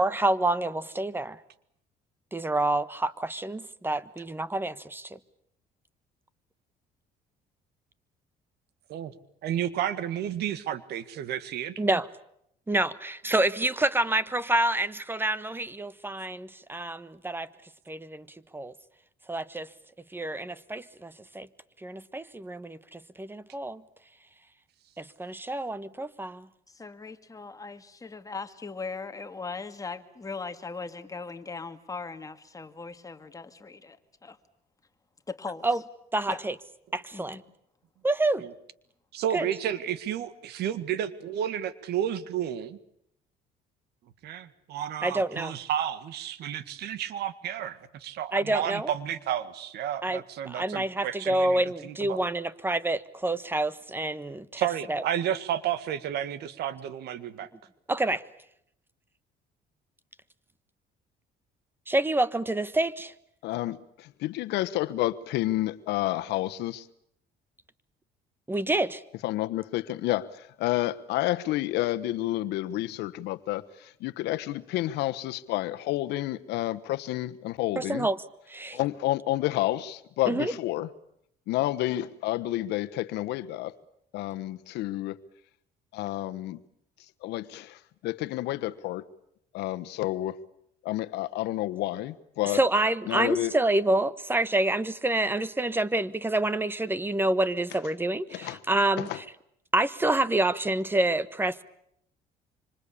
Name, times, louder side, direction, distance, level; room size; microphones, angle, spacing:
voice 1, 0.0-1.4 2.3-5.2 11.8-12.1 12.7-17.5 17.9-18.3 18.5-18.7 19.3-19.7 20.1-21.5 21.8-23.8 25.0-26.5 35.6-35.8 36.1-36.5 36.9-37.4 38.0-38.4 39.3-39.4 45.0-45.6 48.3-48.9 50.0-55.0 57.9-58.2 61.9-63.1 68.5-69.0 77.8-78.2 78.5-78.8 80.3-80.5 92.4-99.2 99.7-101.6, right 2 dB, 10° right, 1.3 m, -27 dB
voice 2, 9.4-11.7 38.4-38.5 39.1-42.8 44.2-52.2 54.6-57.5, right 10 dB, 75° right, 1.9 m, -32 dB
voice 3, 26.7-34.4 35.3-35.8 36.3-36.4 37.1-37.4, left 4 dB, 20° left, 2.1 m, -39 dB
voice 4, 63.4-66.9 69.2-78.1 78.7-80.9 81.5-83.8 84.1-85.2 85.9-86.6 87.2-89.0 89.5-90.4 90.8-92.6 93.1-93.5 98.3-98.6 99.0-99.2, left 15 dB, 85° left, 1.2 m, -30 dB
26.0 x 26.0 x 8.6 m
cardioid pair, 110°, 17 cm